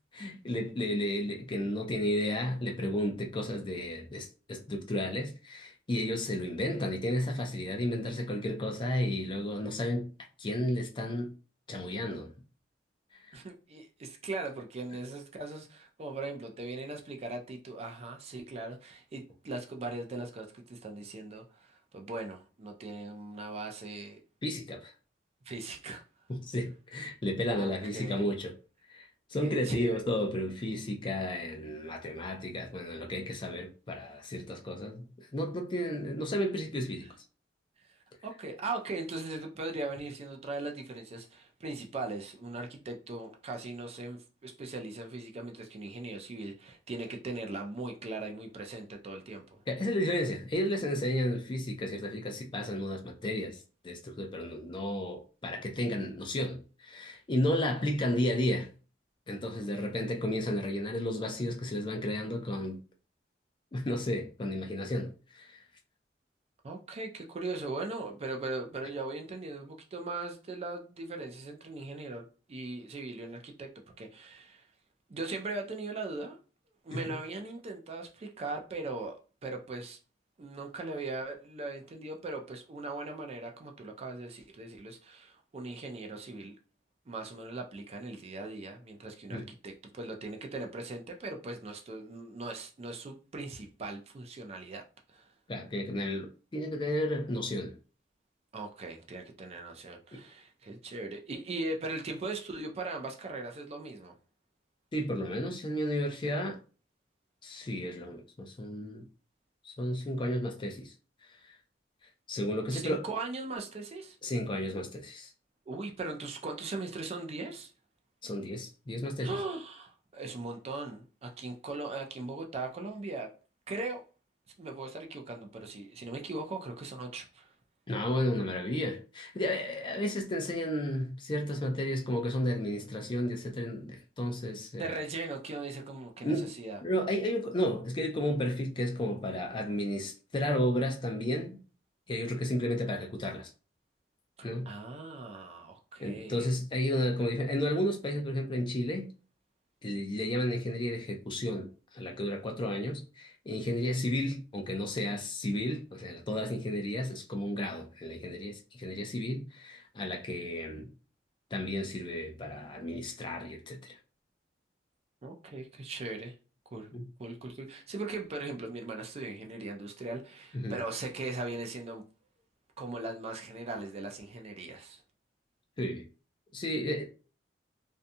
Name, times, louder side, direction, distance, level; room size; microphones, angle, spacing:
voice 1, 0.1-10.1 10.4-11.3 11.7-12.3 13.1-13.4 24.4-24.9 26.3-28.5 28.9-37.1 49.7-58.7 59.3-62.8 63.7-65.6 76.9-77.0 89.3-89.4 95.5-97.8 104.9-106.6 107.4-109.0 109.6-110.9 111.3-111.4 112.3-113.0 114.2-115.3 118.2-119.4 127.9-135.0 136.2-136.5 136.8-141.6 142.1-143.5 144.4-144.7 146.0-149.1 149.8-160.9 161.5-164.0 166.9-167.1 170.5-170.8 175.8-176.0 176.5-177.1, left 1 dB, 30° left, 0.4 m, -33 dB
voice 2, 13.3-24.2 25.5-26.0 27.6-28.2 29.4-30.0 38.2-49.6 66.6-73.7 74.0-74.6 75.1-76.4 76.8-80.0 80.4-86.5 87.1-94.8 95.1-95.3 98.5-104.1 112.7-114.2 115.7-117.7 119.2-123.3 123.7-124.0 124.6-127.5 134.8-136.8 144.7-146.5 165.2-166.3 166.7-166.9 167.2-172.0 172.8-175.0, right 2 dB, 35° right, 0.4 m, -39 dB
2.6 x 2.2 x 2.6 m
head